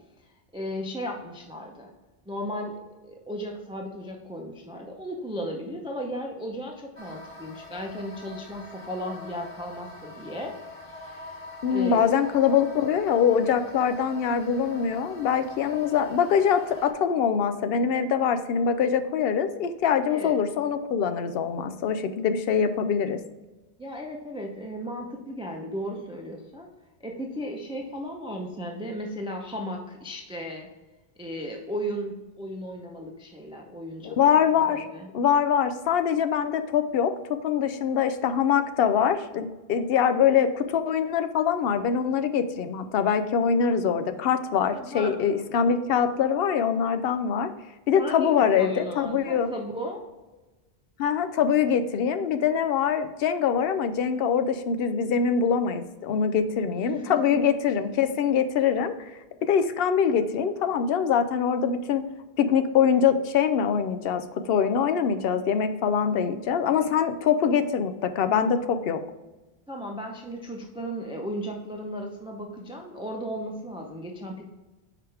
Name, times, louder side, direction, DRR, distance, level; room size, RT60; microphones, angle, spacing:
voice 1, 0.2-1.9 2.3-10.5 10.9-11.3 11.7-12.1 20.1-20.4 23.8-26.7 27.0-30.7 31.2-35.1 44.7-45.1 48.0-50.0 56.8-57.4 69.7-74.4, equal, 5° right, 0 dB, 0.5 m, -35 dB
sound 1, 7.0-16.9, left 2 dB, 35° left, 1.0 m, -44 dB
voice 2, 11.6-23.2 34.0-34.9 35.1-37.1 37.4-47.5 47.9-49.5 51.0-59.1 59.4-62.0 62.4-69.0, left 7 dB, 70° left, 10 dB, 0.7 m, -24 dB
4.9 x 4.7 x 4.7 m, 1.1 s
omnidirectional pair, 1.1 m